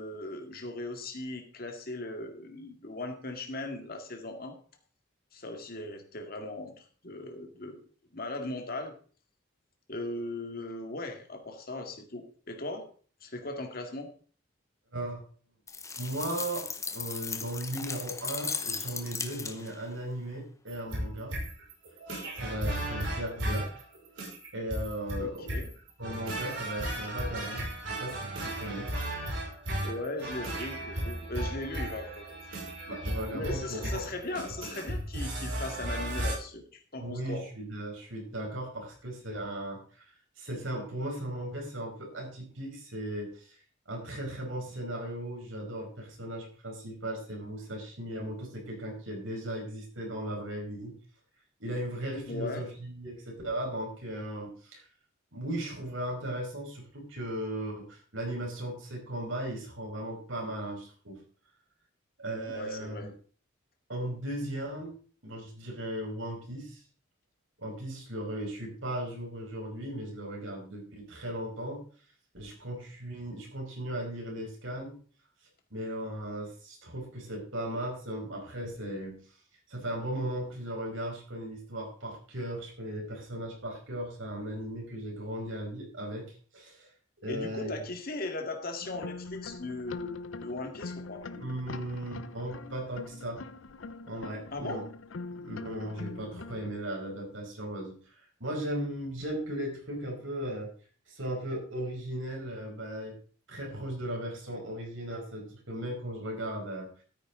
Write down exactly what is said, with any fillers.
Euh, j'aurais aussi classé le, le One Punch Man, la saison un. Ça aussi, c'était vraiment un truc de, de malade mental. Euh, ouais, à part ça, c'est tout. Et toi, c'est quoi ton classement? Alors, moi, euh, dans le numéro un, j'en ai deux. J'en ai un animé et un manga. Euh, et euh, okay. En manga, ça va être Vagabond. Je sais pas si tu connais. Ouais, je l'ai lu. Euh, je l'ai lu, Vagabond. Mais ça, ça, ça serait bien, ça serait bien qu'il qu'il fasse un animé là-dessus. Tu t'en penses Oui, quoi? je suis, d'a- je suis d'accord parce que c'est un, c'est c'est un- pour moi, c'est un manga, c'est un peu atypique. C'est un très très bon scénario. J'adore le personnage principal, c'est Musashi Miyamoto. C'est quelqu'un qui a déjà existé dans la vraie vie. Il a une vraie Ouais. philosophie, et cetera. Donc, euh, oui, je trouverais intéressant, surtout que l'animation de ses combats, ils seront vraiment pas mal, hein, je trouve. Ouais, c'est Euh, vrai. En deuxième, bon, je dirais One Piece. One Piece, je le re- je suis pas à jour aujourd'hui, mais je le regarde depuis très longtemps. Je continue, je continue à lire les scans, mais euh, je trouve que c'est pas mal. C'est un- Après, c'est, ça fait un bon moment que je le regarde. Je connais l'histoire par cœur, je connais les personnages par cœur. C'est un animé que j'ai grandi à li- avec. Et du coup, Euh, t'as kiffé l'adaptation Netflix de, de One Piece ou pas? hum, en- pas tant que ça. En vrai, Ah non. bon? Non, j'ai pas trop aimé la- l'adaptation. Vas-y. Moi, j'aime, j'aime que les trucs un peu euh, soient un peu originels, euh, bah, très proches de la version originale. C'est-à-dire que même quand je regarde euh,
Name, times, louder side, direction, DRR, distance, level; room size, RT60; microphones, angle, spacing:
voice 1, 0.0-4.6 5.3-7.8 8.1-8.9 9.9-12.9 13.2-14.1 25.2-25.7 29.8-32.3 33.3-37.4 52.3-52.6 62.5-63.1 87.3-91.2 94.5-94.8, left 2 dB, 50° left, 4 dB, 2.1 m, -38 dB
voice 2, 14.9-15.2 16.0-16.6 16.9-21.4 22.3-23.7 24.5-25.5 26.0-28.9 32.9-34.0 37.0-43.6 43.9-50.9 51.6-54.8 55.3-61.2 62.2-63.1 63.9-64.9 65.2-66.8 67.6-71.8 72.3-75.0 75.7-79.2 79.7-86.9 87.2-87.7 91.3-93.4 94.1-94.8 95.4-98.0 98.4-100.7 101.1-103.1 103.5-106.9, right 1 dB, 85° right, 0 dB, 5.1 m, -37 dB
sound 1, 15.7-19.8, left 5 dB, 15° left, 0.8 m, -37 dB
sound 2, 20.7-36.3, right 1 dB, 70° right, 5.8 m, -35 dB
sound 3, 88.8-96.7, left 3 dB, 85° left, 0.7 m, -43 dB
13.0 x 9.2 x 3.8 m, 0.42 s
head